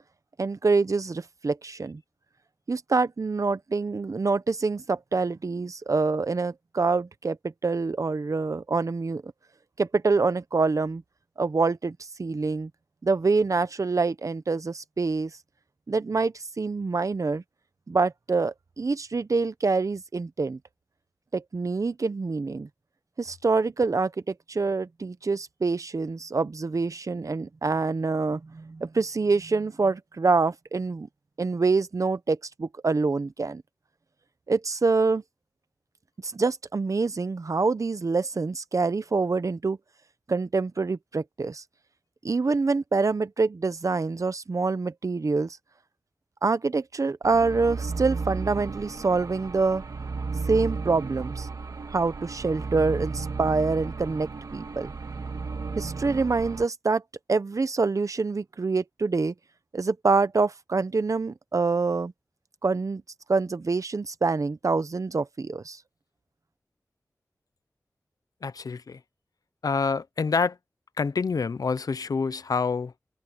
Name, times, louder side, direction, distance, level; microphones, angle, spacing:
voice 1, 0.4-2.0 2.7-7.4 7.6-9.2 9.8-11.0 11.4-12.7 13.0-15.3 15.9-17.4 17.9-20.6 21.3-22.7 23.2-31.1 31.4-33.6 34.5-35.2 36.2-39.8 40.3-41.6 42.2-45.6 46.4-49.8 50.5-51.5 51.9-54.9 55.8-57.0 57.3-59.3 59.7-62.1 62.6-63.0 63.3-65.8, right 4 dB, 60° right, 0.9 m, -26 dB
sound 1, 47.2-56.7, right 4 dB, 90° right, 1.8 m, -34 dB
voice 2, 68.4-69.0 69.6-70.6 71.0-72.9, left 5 dB, 85° left, 0.7 m, -27 dB
wide cardioid pair, 65°, 6 cm